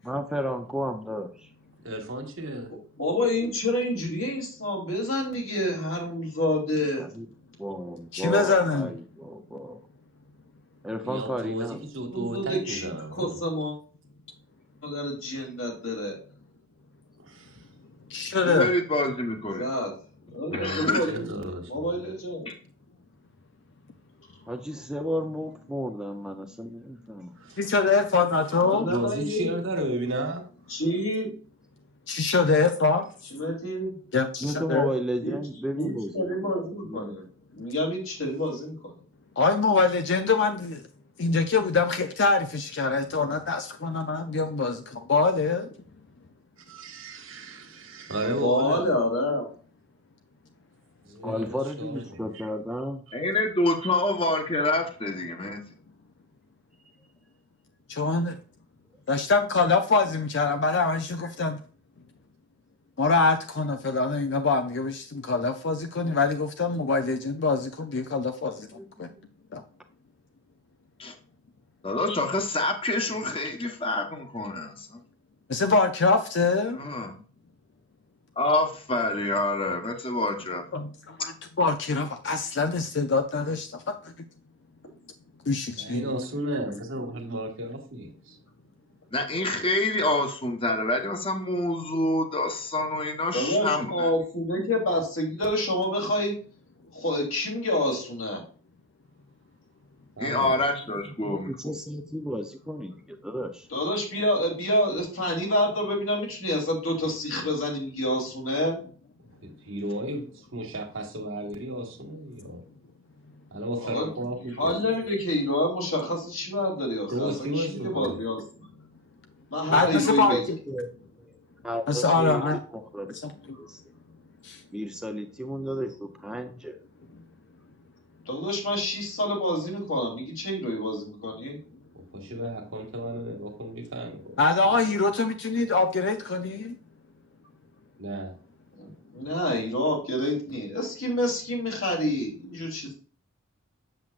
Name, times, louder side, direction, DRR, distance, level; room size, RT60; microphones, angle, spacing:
voice 1, 0.0-1.5 7.0-7.3 7.6-9.8 10.8-11.9 24.5-27.3 34.4-36.5 36.8-37.2 51.2-53.0 68.7-69.3 101.1-103.7 119.7-119.8 120.3-120.9 121.2-121.4 121.6-123.2 123.6-123.8 124.7-126.8, equal, 5° right, 5 dB, 0.6 m, -33 dB
voice 2, 1.8-2.7 11.0-13.4 17.2-17.6 20.5-21.8 27.4-27.7 28.9-30.5 46.7-48.9 51.0-52.4 85.8-88.4 100.2-100.6 109.4-110.2 110.5-112.6 113.5-114.8 117.1-118.2 131.9-134.3 138.0-138.3, right 1 dB, 70° right, 3 dB, 1.6 m, -33 dB
voice 3, 3.0-7.0 12.1-13.7 14.8-16.2 19.5-19.9 20.3-21.3 21.7-22.5 28.6-29.6 30.7-31.3 33.3-34.0 35.2-35.4 35.7-37.2 37.5-39.0 48.4-49.4 93.3-96.3 96.9-98.4 103.7-108.8 113.8-118.7 119.5-120.4 128.2-131.6 138.8-142.9, left 1 dB, 75° left, -1 dB, 3.2 m, -28 dB
voice 4, 8.1-8.9 18.1-18.7 27.6-28.9 32.1-33.1 34.1-34.9 39.4-40.8 41.2-45.7 51.2-51.3 57.9-58.4 59.1-61.6 63.0-69.1 69.5-69.6 75.5-76.8 80.7-84.3 85.5-86.0 119.7-120.6 121.9-122.6 123.2-123.3 124.4-124.6 134.4-136.8, left 4 dB, 55° left, 7 dB, 0.5 m, -24 dB
voice 5, 18.5-19.7 20.5-21.0 22.5-22.6 53.1-55.6 71.0-71.1 71.8-75.0 76.8-77.2 78.4-80.6 89.1-94.1 100.2-101.7, left 2 dB, 25° left, 5 dB, 1.1 m, -27 dB
7.7 x 7.3 x 2.5 m, 0.40 s
head